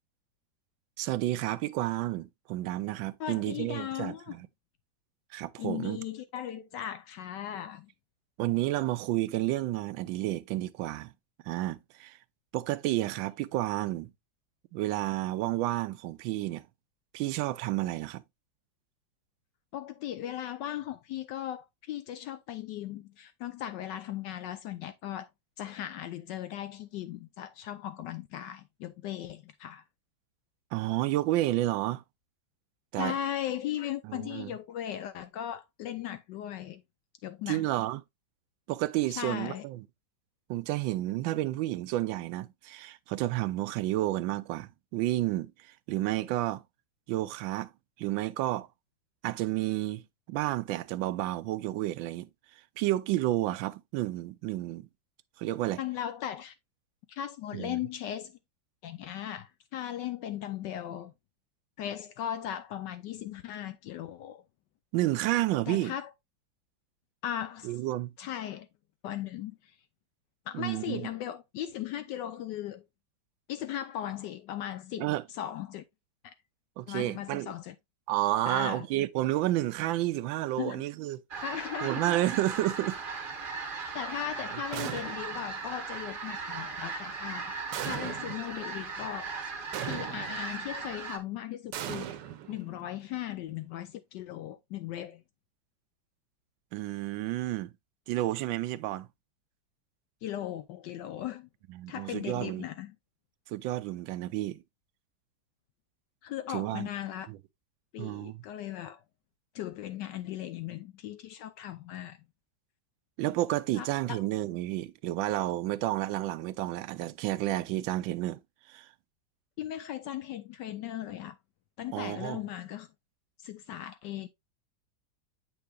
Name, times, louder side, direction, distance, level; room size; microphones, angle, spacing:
voice 1, 1.0-4.5 5.3-6.0 8.4-11.1 11.4-12.2 12.5-14.1 14.7-16.7 17.1-18.2 30.7-32.0 32.9-33.2 34.0-34.5 37.5-38.0 38.7-39.8 40.5-46.6 47.1-47.7 48.0-48.7 49.2-50.0 50.3-54.9 55.4-55.8 57.5-57.8 64.9-65.9 67.6-68.1 70.5-71.1 75.0-75.2 76.8-77.5 78.1-81.2 81.8-83.0 84.7-84.9 96.7-97.7 98.1-99.1 101.7-102.6 103.5-104.6 106.5-106.9 107.3-107.4 108.0-108.4 113.2-118.4 118.7-118.9 121.9-122.4, right 16 dB, 90° right, 1.3 m, -31 dB
voice 2, 3.2-4.4 5.6-7.9 19.7-25.3 25.6-29.8 33.0-36.8 37.2-37.6 39.1-39.6 55.8-56.5 57.1-58.4 58.8-61.1 61.8-64.4 65.7-66.1 67.2-67.7 68.2-68.7 69.0-69.8 70.5-72.8 73.5-75.1 75.3-75.8 76.2-76.3 76.9-77.7 78.5-78.9 80.6-80.8 81.4-82.0 83.9-87.5 87.8-89.4 89.8-92.1 92.5-95.2 100.2-101.5 101.9-102.9 106.2-107.3 107.9-109.0 109.5-112.2 113.7-114.2 119.6-121.4 121.8-122.9 123.4-124.3, left 11 dB, 75° left, 1.2 m, -37 dB
sound 1, 81.3-91.2, right 4 dB, 40° right, 0.8 m, -38 dB
Mortar Shots, 84.7-85.5 87.7-88.5 89.7-90.5 91.7-92.9, right 10 dB, 70° right, 1.3 m, -38 dB
7.9 x 5.7 x 2.3 m
omnidirectional pair, 2.0 m